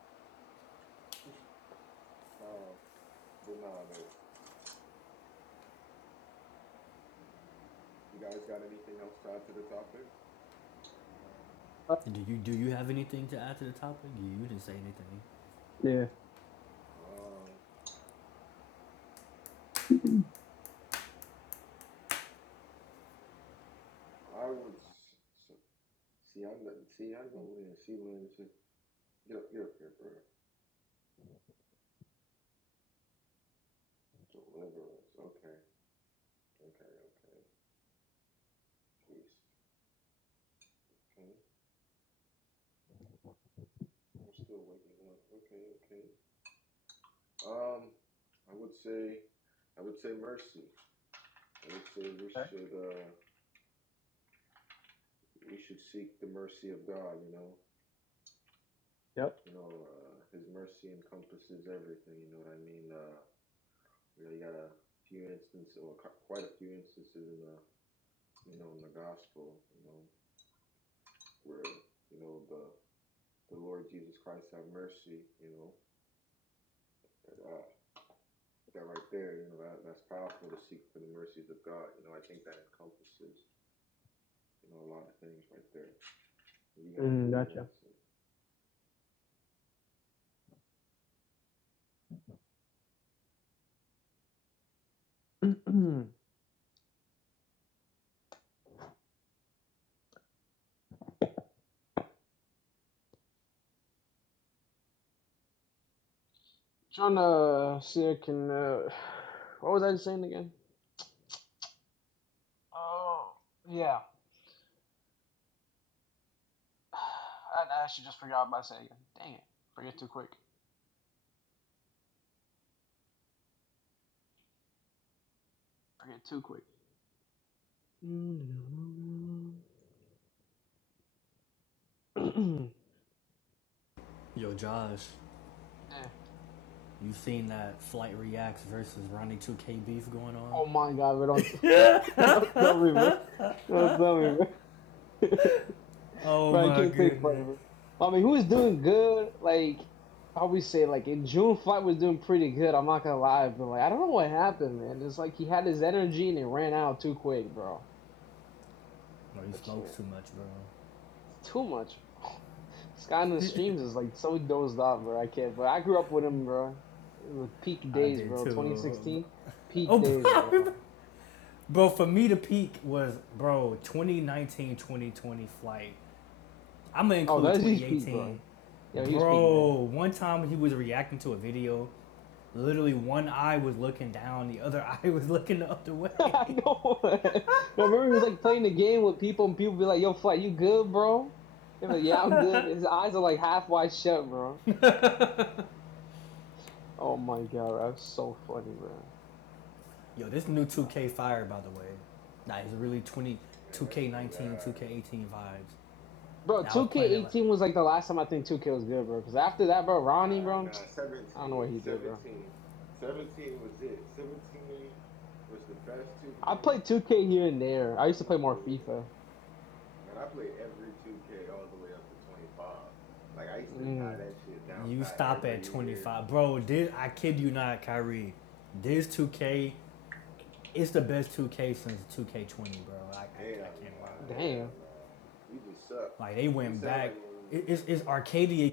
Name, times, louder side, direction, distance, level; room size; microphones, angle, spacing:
voice 1, 0.2-2.2 3.3-3.5 4.5-4.7 5.4-8.2 10.5-10.8 11.3-15.8 16.5-17.2 18.4-19.9 20.7-24.2 134.0-140.7 141.3-144.4 144.9-145.6 146.0-147.4 147.8-148.0 148.5-148.7 150.2-150.4 155.1-155.5 157.9-161.6 162.2-163.1 163.4-163.6 164.2-164.3 165.5-165.6 166.3-166.4 166.8-186.2 187.2-188.6 191.7-192.7 194.7-198.1 198.4-207.3 209.2-209.4 212.6-213.0 214.8-215.9 219.2-220.2 222.3-222.6 223.2-223.4 224.8-230.1 230.7-233.4 234.0-234.3 235.1-235.5 236.2-237.1 237.5-238.7, left 14 dB, 80° left, 0.7 m, -32 dB
voice 2, 2.3-2.8 3.4-4.1 4.4-4.8 8.1-10.1 10.8-10.9 16.9-17.6 17.9-18.0 24.3-25.6 26.2-28.5 29.3-30.2 34.3-35.6 36.6-37.4 39.1-39.2 41.2-41.4 44.3-46.1 46.9-47.0 47.4-47.9 48.5-49.2 49.8-50.9 51.1-53.2 54.5-54.9 55.4-57.6 59.5-63.2 64.2-64.7 65.1-67.6 68.4-70.1 71.1-71.8 72.1-72.7 73.5-75.7 77.4-78.0 78.7-83.3 84.6-86.3 86.8-87.9 203.6-204.9 210.2-212.5 212.9-214.9 215.5-216.7 218.0-218.9 220.0-222.9 223.3-226.1 227.1-227.5 230.1-230.2 230.6-230.7 231.9-232.0 232.6-232.8 233.1-235.2 235.5-236.2 236.6-238.2, equal, 15° right, 2.5 m, -48 dB
voice 3, 19.9-20.3 52.4-52.5 59.2-59.3 87.0-87.7 95.4-96.1 98.8-98.9 106.9-110.5 111.3-111.4 112.7-113.3 113.7-114.0 114.4-114.6 116.9-118.9 119.2-119.4 119.8-120.3 126.0-126.6 128.0-129.6 132.2-132.7 135.9-136.1 140.5-141.4 142.3-143.1 143.7-144.5 145.2-145.4 146.1-147.6 148.0-149.8 150.4-157.8 159.6-159.9 161.4-162.4 162.7-166.8 167.2-169.2 169.7-170.3 177.3-178.4 178.9-179.6 186.1-191.3 191.8-194.6 196.6-199.0 206.4-210.7 211.4-212.1 216.5-219.0 223.8-224.1 234.3-234.7, left 7 dB, 25° left, 0.4 m, -29 dB
7.6 x 7.2 x 4.9 m
cardioid pair, 110°, 17 cm